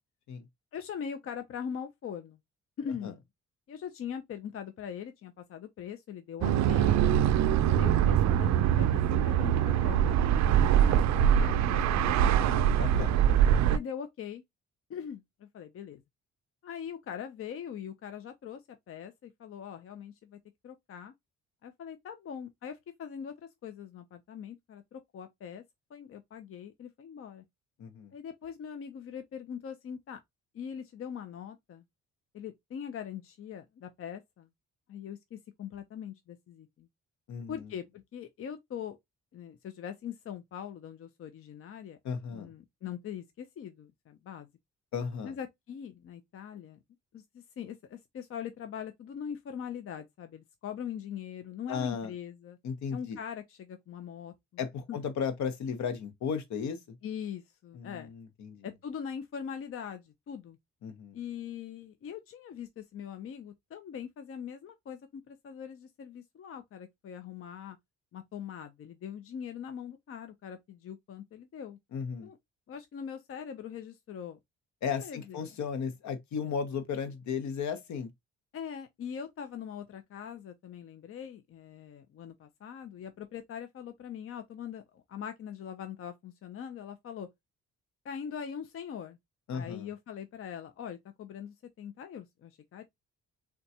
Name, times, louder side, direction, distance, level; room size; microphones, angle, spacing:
voice 1, 0.7-2.4 2.8-3.2 3.7-7.0 7.7-10.2 10.5-12.6 13.3-13.4 13.6-14.4 14.9-16.0 16.6-20.4 20.6-21.1 21.6-23.3 23.6-25.6 25.9-27.4 28.1-30.2 30.5-31.8 32.3-34.5 34.9-36.9 37.5-39.0 39.3-42.0 42.3-44.5 45.2-46.8 47.1-52.6 52.9-54.3 54.9-55.0 57.0-58.1 58.6-60.6 61.1-67.8 68.1-71.8 72.2-72.4 72.7-74.4 75.0-75.4 78.5-87.3 88.0-89.2 89.5-92.8, left 8 dB, 45° left, 0.5 m, -42 dB
sound 1, 6.4-13.8, right 10 dB, 65° right, 0.4 m, -23 dB
voice 2, 12.8-13.2 27.8-28.1 37.3-37.7 42.0-42.5 44.9-45.4 51.7-52.1 52.6-53.2 54.6-57.0 57.7-58.7 60.8-61.2 71.9-72.3 74.8-78.1 89.5-89.9, left 6 dB, 70° left, 0.9 m, -35 dB
3.8 x 2.3 x 2.7 m
cardioid pair, 90°, 30 cm